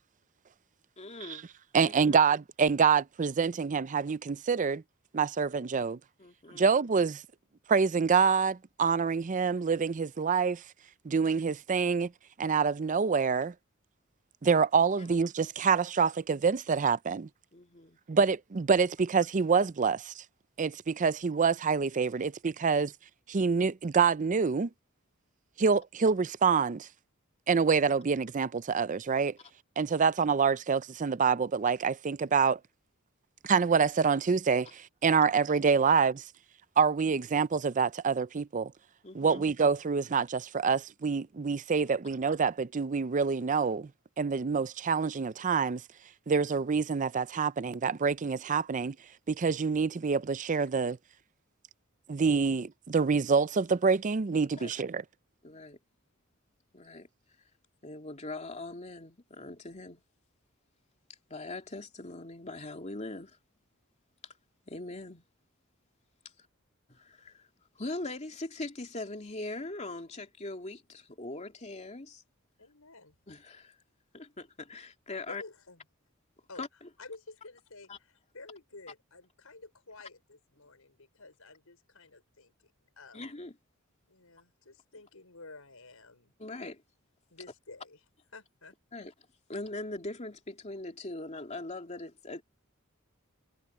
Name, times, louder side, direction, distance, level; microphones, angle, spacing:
voice 1, 1.0-1.5 1.8-2.1 6.2-6.7 17.5-18.0 39.0-39.4 54.6-54.7 55.4-55.8 56.7-57.1 57.8-60.0 61.3-63.4 64.7-65.2 67.1-67.5 67.8-72.2 73.3-73.8 74.1-75.4 76.6-76.7 77.9-78.0 83.1-83.5 86.4-86.8 88.9-89.1 89.5-92.4, left 2 dB, 30° left, 2.6 m, -41 dB
voice 2, 1.7-4.8 5.1-6.0 6.5-7.2 7.7-10.6 11.0-12.1 12.4-13.5 14.4-17.3 18.1-20.2 20.6-22.9 23.3-24.7 25.6-26.9 27.5-29.4 29.8-32.6 33.4-36.2 36.8-38.7 39.1-43.9 44.2-45.8 46.3-49.0 49.3-51.0 52.1-55.0, right 5 dB, 35° right, 0.5 m, -26 dB
voice 3, 72.6-73.2 75.3-75.8 76.5-76.6 77.0-83.2 84.1-86.3 87.3-88.0 88.3-89.0, left 3 dB, 80° left, 5.8 m, -51 dB
head